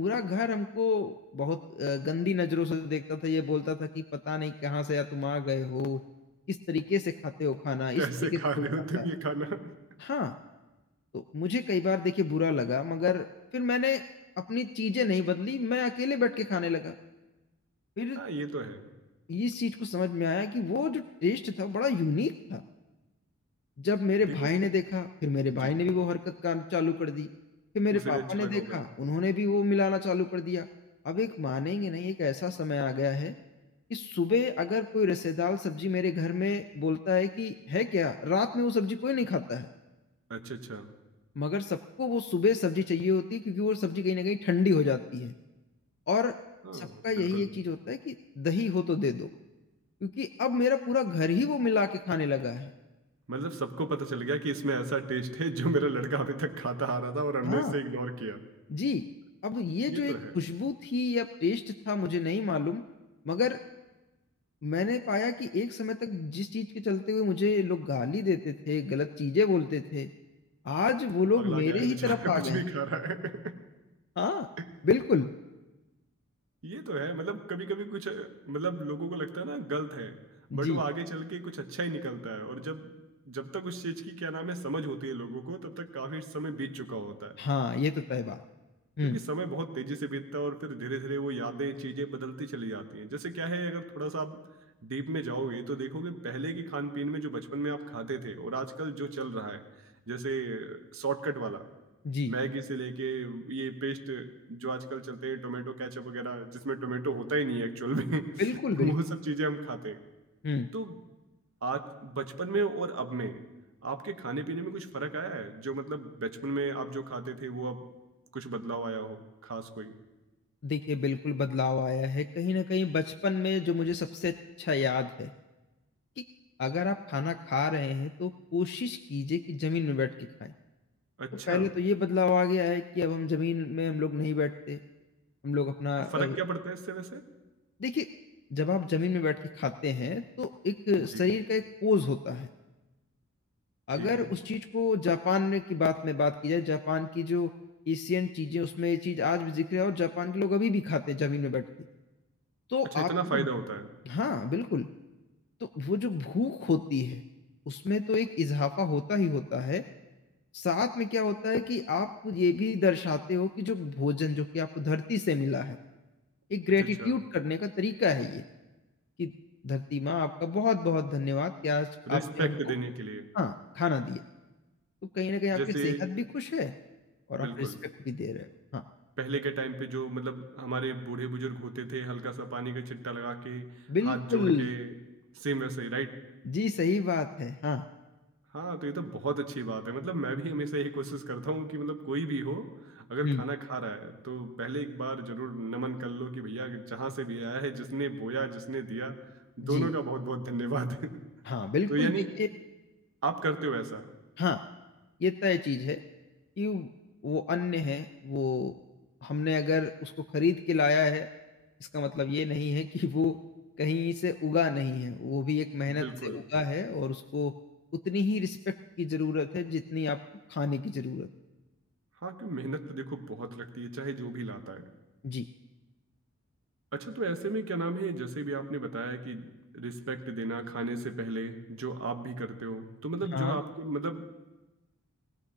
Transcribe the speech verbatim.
पूरा घर हमको बहुत अ, गंदी नज़रों से देखता था, ये बोलता था कि पता नहीं कहाँ से या तुम आ गए हो, किस तरीके से खाते हो खाना, इस कैसे तरीके से खा रहे हो बोलता तुम था। ये खाना? हाँ, तो मुझे कई बार देखिए बुरा लगा मगर फिर मैंने अपनी चीज़ें नहीं बदली, मैं अकेले बैठ के खाने लगा। फिर हाँ, ये तो है। इस चीज़ को समझ में आया कि वो जो टेस्ट था बड़ा यूनिक था। जब मेरे भाई ने देखिए देखा, फिर मेरे जी, भाई ने भी वो हरकत काम चालू कर दी। फिर मेरे दूसरे पापा ने जवान हो देखा, गए। उन्होंने भी वो मिलाना चालू कर दिया। अब एक मानेंगे नहीं, एक ऐसा समय आ गया है कि सुबह अगर कोई रसेदार सब्ज़ी मेरे घर में बोलता है कि है क्या? रात में वो सब्ज़ी कोई नहीं खाता है। अच्छा, अच्छा। मगर सबको वो सुबह सब्ज़ी चाहिए होती है क्योंकि वो सब्ज़ी कहीं न कहीं ठंडी हो जाती है। और हाँ, सबका यही एक बिल्कुल। चीज़ होता है कि दही हो तो दे दो। क्योंकि अब मेरा पूरा घर ही वो मिला के खाने लगा है। मतलब सबको पता चल गया कि इसमें ऐसा टेस्ट है जो मेरा लड़का अभी तक खाता आ रहा था और हमने हाँ। इसे इग्नोर किया। जी, अब ये ये जो तो एक है। खुशबू थी या टेस्ट था मुझे नहीं मालूम, मगर मैंने पाया कि एक समय तक जिस चीज़ के चलते हुए मुझे लोग गाली देते थे, गलत चीज़ें बोलते थे, आज वो लोग पगला गया मेरे है ही तरफ बेचारा आ कुछ गए भी हैं। खा रहा है। हाँ, बिल्कुल। ये तो है मतलब कभी-कभी कुछ अ, मतलब लोगों को लगता है ना गलत है, बट वो जी, आगे चल के कुछ अच्छा ही निकलता है और जब जब तक उस चीज़ की क्या नाम है समझ होती है लोगों को तब तक काफ़ी समय बीत चुका होता है। हाँ, ये तो तय बात। हुँ, क्योंकि समय बहुत तेज़ी से बीतता है और फिर धीरे-धीरे वो यादें, चीज़ें बदलती चली जाती हैं। जैसे क्या है अगर थोड़ा-सा आप डीप में जाओगे तो देखोगे पहले के खान-पीन में जो बचपन में आप खाते थे और आजकल जो चल रहा है, जैसे शॉर्टकट वाला, जी, मैगी से लेके ये पेस्ट जो आजकल चलते हैं टोमेटो केचअप वगैरह जिसमें टोमेटो होता ही नहीं है एक्चुअल में बिल्कुल, वो बिल्कुल। सब चीज़ें हम खाते हैं। हुँ। तो आज बचपन में और अब में आपके खाने-पीने में कुछ फ़र्क आया है? जो मतलब बचपन में आप जो खाते थे वो अब कुछ बदलाव आया हो ख़ास कोई? देखिए, बिल्कुल बदलाव आया है। कहीं न कहीं बचपन में जो मुझे सबसे अच्छा याद है कि अगर आप खाना खा रहे हैं तो कोशिश कीजिए कि ज़मीन में बैठ के खाएँ। तो अच्छा, पहले तो ये बदलाव आ गया है कि अब हम ज़मीन में हम लोग नहीं बैठते। हम लोग अपना तो अ, फ़र्क क्या पड़ता है इससे वैसे? देखिए, जब आप ज़मीन में बैठ के खाते हैं तो एक जी, शरीर का एक पोज़ होता है। ठीक अगर है। उस चीज़ को जापान में की बात में बात की जाए, जापान की जो एशियन चीज़ें उसमें ये चीज़ आज भी ज़िक्र है और जापान के लोग अभी भी खाते हैं ज़मीन में बैठ के। तो अच्छा इतना आपको फ़ायदा होता है। हाँ, बिल्कुल। तो वो जो भूख होती है, उसमें तो एक इज़ाफ़ा होता ही होता है। साथ में क्या होता है कि आप ये भी दर्शाते हो कि जो भोजन जो कि आपको धरती से मिला है, एक अच्छा, अच्छा। ग्रैटिट्यूड करने का तरीका है ये, कि धरती माँ आपका बहुत-बहुत धन्यवाद कि आज आपने रिस्पेक्ट हमको देने के लिए। हाँ, खाना दिया। तो कहीं न कहीं आपकी जैसे सेहत भी खुश है और आप बिल्कुल, रिस्पेक्ट भी दे रहे हो। हाँ, पहले के टाइम पे जो मतलब हमारे बूढ़े-बुजुर्ग होते थे, हल्का-सा पानी का छिट्टा लगा के, हाथ जोड़ बिल्कुल। के, सेम वैसे ही, राइट? जी, सही बात है। हाँ, हाँ, तो ये तो बहुत अच्छी बात है। मतलब मैं भी हमेशा यही कोशिश करता हूँ कि मतलब कोई भी हो, अगर हुँ, खाना खा रहा है, तो पहले एक बार ज़रूर नमन कर लो कि भैया जहाँ से भी आया है, जिसने बोया, जिसने दिया, दोनों जी। का बहुत-बहुत धन्यवाद। हाँ, तो बिल्कुल यानी देखिए आप करते हो ऐसा? हाँ, ये तय चीज़ है कि वो अन्न है, वो हमने अगर उसको खरीद के लाया है, इसका मतलब ये नहीं है कि वो कहीं से उगा नहीं है। वो भी एक मेहनत से बिल्कुल। उगा है और उसको उतनी ही रिस्पेक्ट की ज़रूरत है, जितनी आपको खाने की ज़रूरत है। हाँ, कि मेहनत तो देखो बहुत लगती है, चाहे जो भी लाता है। जी। अच्छा, तो ऐसे में क्या नाम है, जैसे भी आपने बताया कि रिस्पेक्ट देना खाने से पहले, जो आप भी करते हो, तो मतलब जो हाँ, आपको मतलब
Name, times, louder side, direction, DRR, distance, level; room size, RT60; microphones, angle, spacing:
voice 1, 0.0-6.0 6.5-8.4 8.9-9.0 10.0-10.3 11.1-13.3 13.5-14.0 14.4-16.9 18.0-18.2 19.3-22.6 23.8-27.3 27.7-30.7 31.0-33.3 33.9-39.7 41.4-45.3 46.1-46.4 46.7-49.3 50.0-52.7 57.4-57.8 58.7-59.1 59.4-62.8 63.3-63.6 64.6-70.1 70.7-72.6 74.2-74.5 74.8-75.3 80.5-80.8 87.4-88.4 89.0-89.2 102.0-102.3 108.4-108.9 110.4-110.7 120.6-125.3 126.2-126.3 126.6-130.5 131.3-134.8 135.4-136.4 137.8-138.1 138.5-142.5 143.9-147.5 147.9-151.7 152.7-153.5 154.1-154.9 155.6-157.2 157.7-159.8 160.5-165.8 166.5-168.4 169.2-169.3 169.6-172.5 173.3-174.2 175.1-176.7 177.3-178.5 178.7-178.8 183.9-184.7 186.4-187.9 193.2-193.4 199.6-199.9 201.5-202.1 202.4-202.5 204.4-204.6 205.2-206.0 206.6-206.9 207.2-208.7 209.2-211.3 211.9-213.4 213.8-217.5 217.9-220.2 220.5-221.3 225.2-225.5 233.3-233.6, left 5 dB, 50° left, 9 dB, 0.4 m, -29 dB
voice 2, 8.0-9.6 18.1-18.9 24.3-24.5 25.6-25.7 27.9-28.8 40.3-40.9 46.6-47.5 53.3-58.4 59.9-60.3 71.4-73.6 74.6-74.7 76.6-80.1 80.5-82.9 83.3-87.4 89.0-94.4 94.8-99.6 100.1-101.6 102.3-108.2 108.8-110.0 110.7-111.0 111.6-113.4 113.8-117.8 118.3-119.9 131.2-131.7 136.1-137.2 141.0-141.2 144.0-144.3 152.8-153.9 167.0-167.1 172.1-173.3 175.5-176.0 177.3-177.8 179.2-183.7 184.0-184.9 185.4-186.1 188.5-199.2 199.6-201.2 201.9-202.3 203.2-204.1 215.9-216.4 222.2-224.9 226.9-234.3, right 3 dB, 70° right, 7 dB, 1.0 m, -34 dB
20.0 x 16.5 x 2.8 m, 1.1 s
head